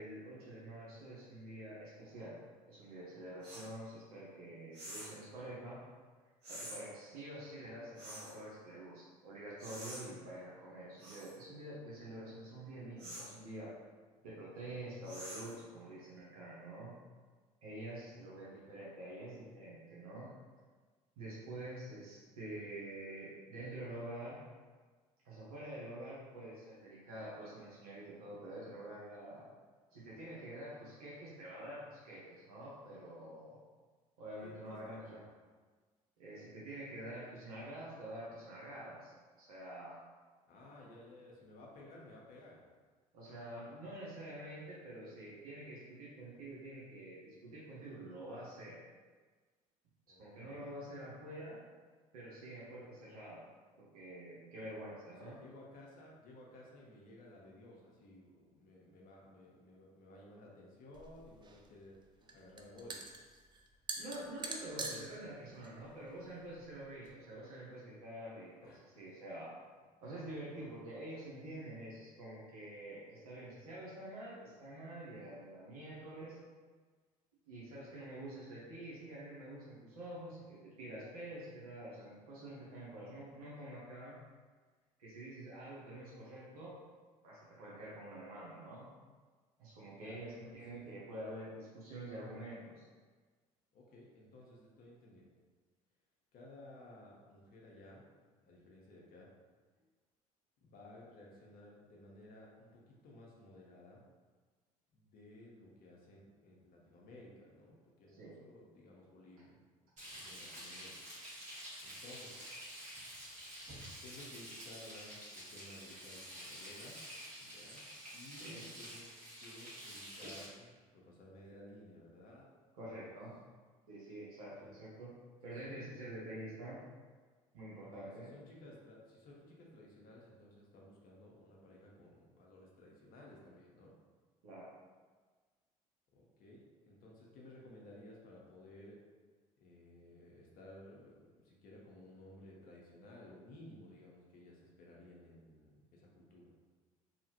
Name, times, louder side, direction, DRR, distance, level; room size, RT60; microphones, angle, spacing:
voice 1, 0.0-2.4 2.7-5.8 6.5-13.7 14.2-17.0 17.6-20.3 21.2-24.4 25.2-29.5 29.9-33.6 34.2-35.2 36.2-39.1 39.4-40.0 43.1-48.8 50.2-51.6 52.1-53.5 53.8-55.3 63.9-69.5 70.0-76.4 77.5-84.2 85.0-86.8 87.2-88.9 89.6-92.9 108.1-108.3 118.4-118.6 122.7-123.3 123.9-125.1 125.4-126.8 127.5-128.3 134.4-134.7, right 1 dB, 80° right, -7 dB, 0.7 m, -47 dB
sound 1, 3.4-3.7 4.7-5.2 6.4-6.8 8.0-8.4 9.6-10.0 11.0-11.3 13.0-13.3 15.0-15.6, right 1 dB, 65° right, 1.2 m, -47 dB
voice 2, 18.2-18.6 34.4-35.2 40.5-42.6 50.1-50.8 54.5-54.8 55.2-63.1 68.6-69.1 70.5-70.6 89.9-90.8 93.7-95.3 96.3-98.0 98.4-99.3 100.6-104.0 104.9-111.0 111.8-112.6 114.0-117.0 117.3-119.0 119.4-122.5 122.8-123.1 124.5-124.8 125.7-125.9 127.7-133.9 136.1-139.0 139.6-146.5, left 1 dB, 50° left, -3 dB, 0.8 m, -56 dB
sound 2, 60.9-67.1, right 3 dB, 25° right, 0.4 m, -46 dB
Frying (food), 110.0-120.5, equal, 40° right, 1.3 m, -49 dB
2.9 x 2.4 x 2.7 m, 1.4 s
hypercardioid pair, 60°, 19 cm